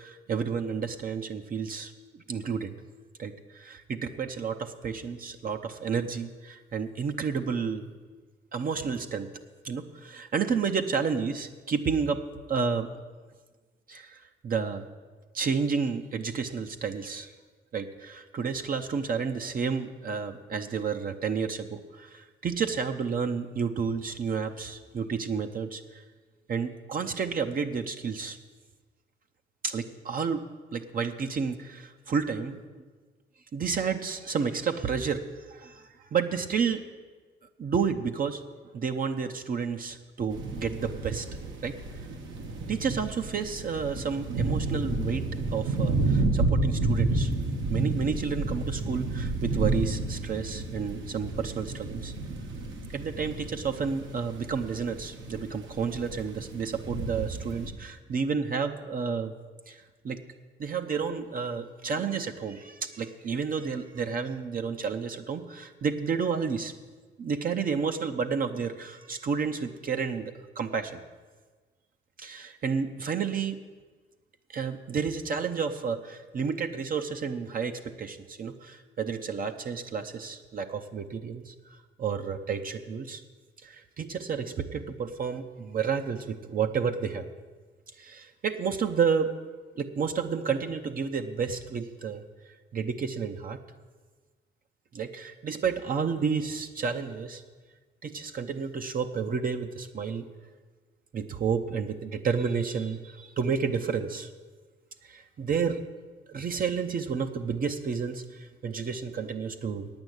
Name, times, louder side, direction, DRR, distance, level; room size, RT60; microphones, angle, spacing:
voice 1, 0.0-2.7 3.2-7.9 8.5-9.3 9.6-12.2 12.5-12.9 13.9-14.8 15.3-17.3 17.7-26.0 26.5-28.4 29.6-30.5 30.7-32.8 33.5-36.8 37.6-38.4 38.7-41.3 41.6-41.7 42.7-45.2 45.5-47.3 47.7-52.1 52.9-59.3 59.7-60.2 60.6-66.7 67.2-71.0 72.2-73.6 74.5-83.2 83.6-87.3 88.0-89.3 89.8-92.2 92.7-93.6 94.9-97.4 98.0-100.3 101.1-104.3 105.0-105.8 106.3-109.9, right 6 dB, 45° right, 6 dB, 0.7 m, -31 dB
sound 1, 40.3-57.7, right 2 dB, 80° right, 1.4 m, -31 dB
8.9 x 8.8 x 7.9 m, 1.4 s
cardioid pair, 90°, 20 cm